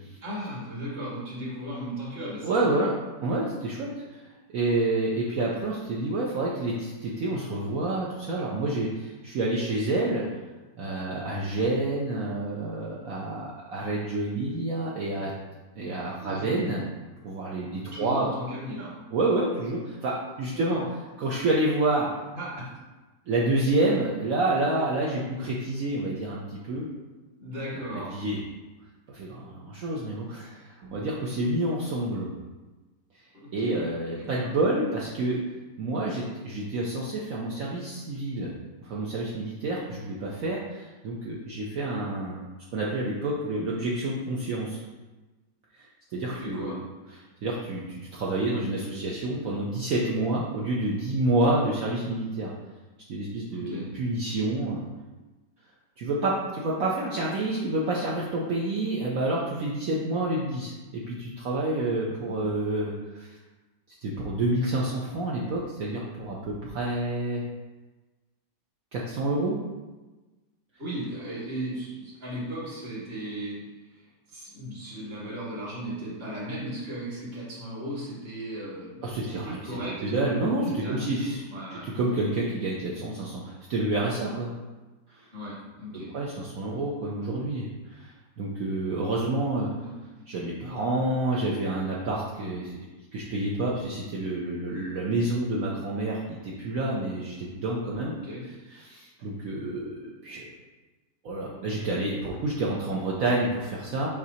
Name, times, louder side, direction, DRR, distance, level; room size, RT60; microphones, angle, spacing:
voice 1, 0.2-2.9 16.2-16.7 17.9-18.9 20.5-20.9 22.3-22.7 27.4-28.1 33.3-33.9 34.2-34.6 46.4-46.8 53.5-53.9 70.8-80.3 80.7-81.9 85.3-86.1 89.6-89.9 98.2-98.4, right 1 dB, 35° right, -7 dB, 2.0 m, -36 dB
voice 2, 2.4-2.9 3.2-3.9 4.5-10.2 10.8-15.3 15.8-16.8 17.2-18.3 19.1-20.8 21.2-22.1 23.3-26.9 28.1-28.4 29.1-32.3 33.5-35.4 35.8-38.5 38.8-42.4 42.7-44.8 46.1-46.8 47.4-52.5 53.1-54.8 56.0-63.3 64.0-67.4 68.9-69.6 79.0-81.4 81.8-84.5 86.1-89.7 90.3-92.8 93.1-98.1 98.8-100.4 101.2-104.1, right 2 dB, 60° right, -4 dB, 1.1 m, -28 dB
7.3 x 4.6 x 2.8 m, 1.2 s
omnidirectional pair, 1.8 m